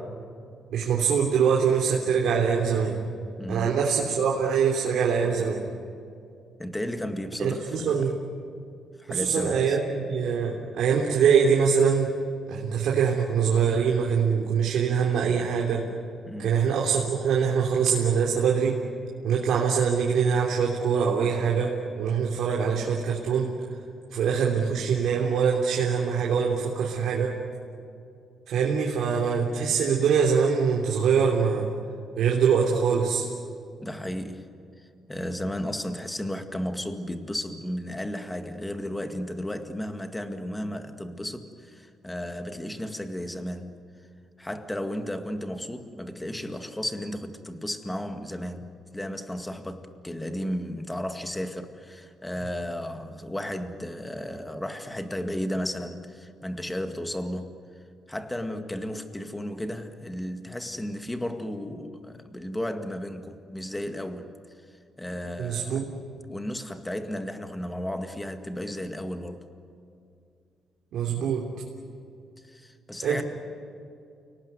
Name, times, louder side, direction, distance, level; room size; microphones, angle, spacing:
voice 1, 0.7-3.0 3.5-5.6 7.4-8.2 9.1-12.1 12.5-15.8 16.4-18.8 19.2-23.5 24.1-27.3 28.5-31.7 32.2-33.3 65.4-65.9 70.9-71.4 73.0-73.2, right 6 dB, 75° right, 3.5 m, -23 dB
voice 2, 3.4-3.8 6.6-8.1 9.0-9.8 16.3-16.6 33.8-34.5 34.8-43.8 44.4-57.6 58.1-64.3 65.0-65.9 66.3-69.4 72.4-73.2, left 1 dB, 10° left, 2.0 m, -34 dB
29.5 x 19.0 x 9.6 m
cardioid pair, 120°, 0 cm